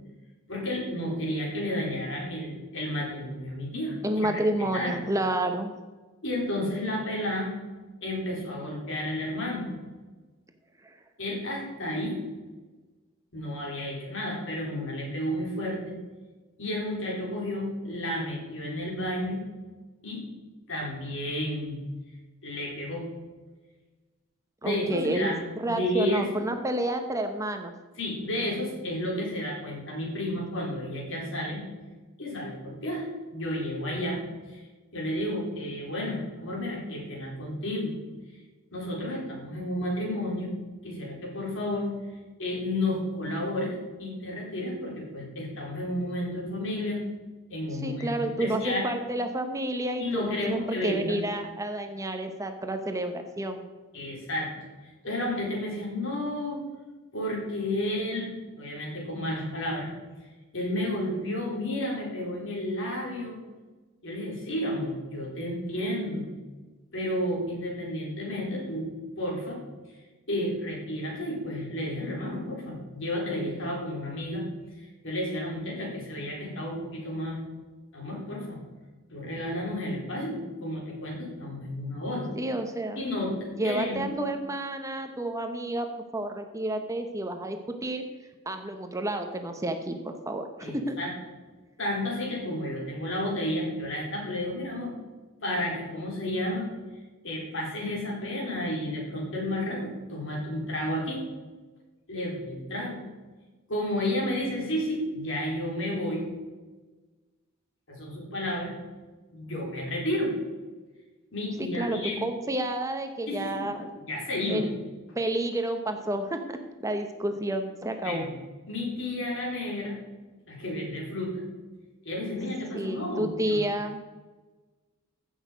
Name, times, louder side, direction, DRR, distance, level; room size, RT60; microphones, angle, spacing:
voice 1, 0.5-5.0 6.2-7.5 8.0-9.7 11.2-12.2 13.3-15.9 16.6-19.4 20.0-20.2 20.7-21.8 22.4-23.1 24.6-25.4 25.6-26.4 28.0-31.6 32.2-34.2 34.5-34.6 34.9-38.0 38.7-40.5 40.8-41.9 42.4-47.0 47.5-48.9 50.0-51.2 53.9-54.5 54.8-56.6 57.1-59.9 60.5-63.4 64.0-66.3 66.9-68.9 69.2-69.6 70.3-74.4 74.8-77.4 77.9-78.6 79.1-82.3 83.0-84.1 90.6-91.1 91.8-94.9 95.4-96.7 97.2-101.2 102.1-103.0 103.7-106.3 107.9-108.7 109.3-110.3 111.3-112.2 113.3-113.7 114.0-114.7 118.0-118.3 118.7-120.0 120.5-121.4 122.0-123.6, left 1 dB, 65° left, -2 dB, 4.1 m, -31 dB
voice 2, 4.0-5.7 10.8-10.9 24.6-27.7 47.7-53.7 82.4-83.0 83.5-88.0 88.5-91.0 111.6-113.9 114.5-114.8 115.1-116.4 116.8-118.3 122.7-124.0, right 1 dB, 15° right, 6 dB, 0.8 m, -30 dB
15.5 x 6.5 x 5.1 m, 1.3 s
head